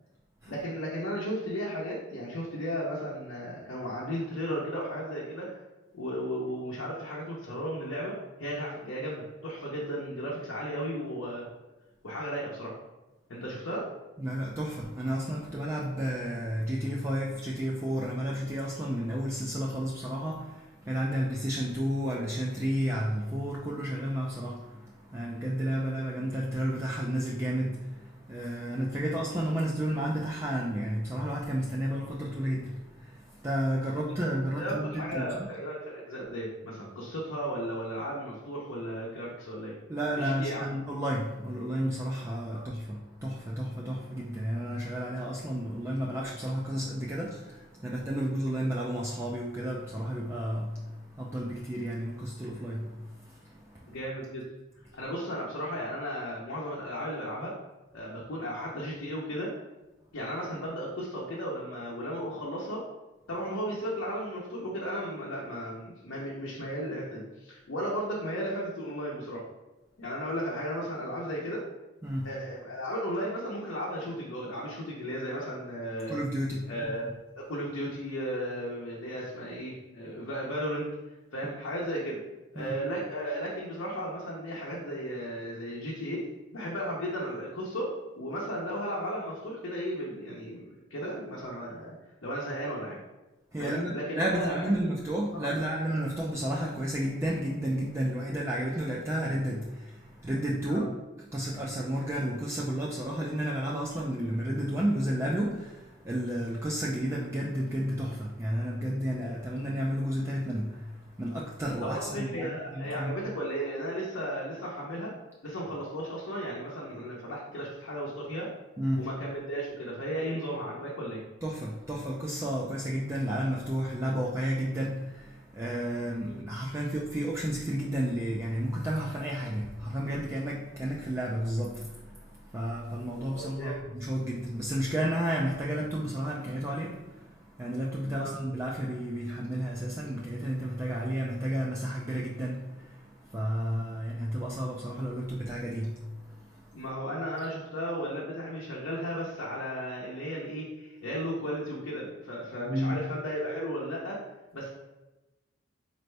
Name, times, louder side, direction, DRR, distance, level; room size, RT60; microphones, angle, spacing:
voice 1, 0.5-5.6 5.9-11.5 12.0-12.8 13.3-13.9 34.5-39.8 40.2-40.7 42.5-42.6 53.9-54.5 54.9-57.5 57.9-59.5 60.1-62.8 63.3-69.4 70.0-71.6 72.2-76.2 76.7-80.9 81.3-82.2 82.5-91.9 92.2-93.0 93.6-94.6 95.5-95.6 100.7-100.9 111.8-115.1 115.4-118.5 119.0-121.2 126.3-126.4 133.3-133.8 138.2-138.3 146.7-154.2 154.5-154.7, equal, 85° left, -5 dB, 0.7 m, -35 dB
voice 2, 14.2-35.5 39.9-54.0 72.0-72.3 76.1-76.6 82.6-82.7 93.5-100.9 101.3-113.1 118.8-119.1 121.4-146.8 152.7-153.0, equal, 15° right, -4 dB, 0.3 m, -32 dB
4.3 x 2.6 x 3.2 m, 1.1 s
head